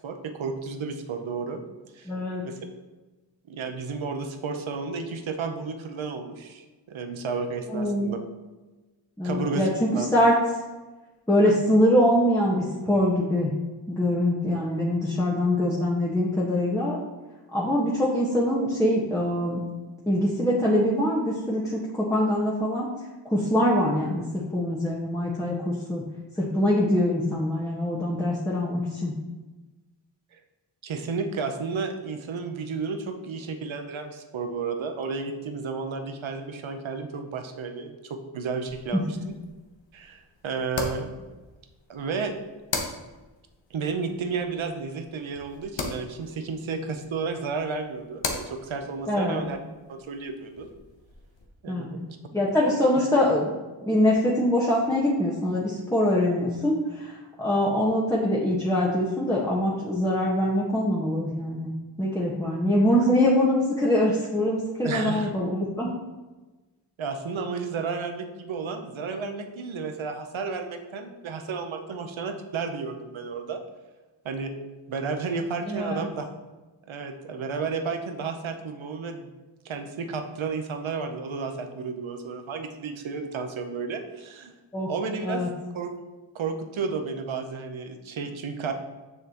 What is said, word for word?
Spor ve korkutucu da bir spor, doğru. Evet. Mesela yani bizim orada spor salonunda iki üç defa burnu kırılan olmuş, eee, müsabaka esnasında. O! Evet. Ya, Kaburgası çünkü sert, böyle sınırı olmayan bir spor gibi göründü, yani benim dışarıdan gözlemlediğim kadarıyla. Ama birçok insanın şey, ımm, ilgisi ve talebi var. Bir sürü çünkü Kopenhag'da falan kurslar var yani sırf bunun üzerine. Muay Thai kursu. Sırf buna gidiyor insanlar yani oradan dersler almak için. Kesinlikle, aslında insanın vücudunu çok iyi şekillendiren bir spor bu arada. Oraya gittiğim zamanlardaki hâlimle şu anki hâlim çok başka, hani, çok güzel bir şekil almıştım. Eee, ve benim gittiğim yer biraz nezih de bir yer olduğu için, hani, kimse kimseye kasıtlı olarak zarar vermiyordu. Çok sert olmasına rağmen Evet. herkes kontrollü yapıyordu. Eee, Evet. Ya, tabii sonuçta, ııı, bir nefretini boşaltmaya gitmiyorsun. Orada bir spor öğreniyorsun. Aaa, onu tabii de icra ediyorsun da amaç zarar vermek olmamalı yani. Ne gerek var? Niye burnu niye burnumuzu kırıyoruz? Burnumuzu kırmadan yapalım lütfen. Ya, aslında amacı zarar vermek gibi olan, zarar vermek değil de mesela hasar vermekten ve hasar almaktan hoşlanan tipler de gördüm ben orada. Hani, beraber yaparken adam da Evet. Evet, beraber yaparken daha sert vurmamı ve kendisini kaptıran insanlar vardı. O da daha sert vuruyordu bana sonra falan. Gitgide yükseliyordu tansiyon böyle. Of, O beni biraz evet. kork korkutuyordu o beni bazen, hani, şey çünkü ka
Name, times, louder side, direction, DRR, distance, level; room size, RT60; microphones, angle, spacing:
voice 1, 0.0-1.6 1.9-2.1 2.4-2.6 3.5-8.2 9.2-9.7 9.9-10.1 30.8-39.3 39.9-41.2 41.9-42.4 43.7-49.6 49.9-50.7 51.6-52.0 64.8-65.3 67.0-73.6 74.2-74.5 74.9-76.3 76.9-79.3 79.6-84.5 84.9-85.5 85.7-85.9 86.3-88.7, right 4 dB, 80° right, 7 dB, 0.9 m, -32 dB
voice 2, 2.1-2.4 7.7-8.3 9.2-10.3 11.3-13.5 13.9-17.0 17.5-19.6 20.1-22.9 23.2-26.0 26.4-29.1 38.9-39.0 49.1-49.4 51.7-51.9 52.3-53.5 53.8-65.9 75.7-76.0 84.7-84.9 85.2-85.5, left 1 dB, 5° left, -6 dB, 1.4 m, -24 dB
sound 1, 38.6-51.5, left 3 dB, 70° left, 1.2 m, -39 dB
6.7 x 6.6 x 3.0 m, 1.2 s
cardioid pair, 55°, 47 cm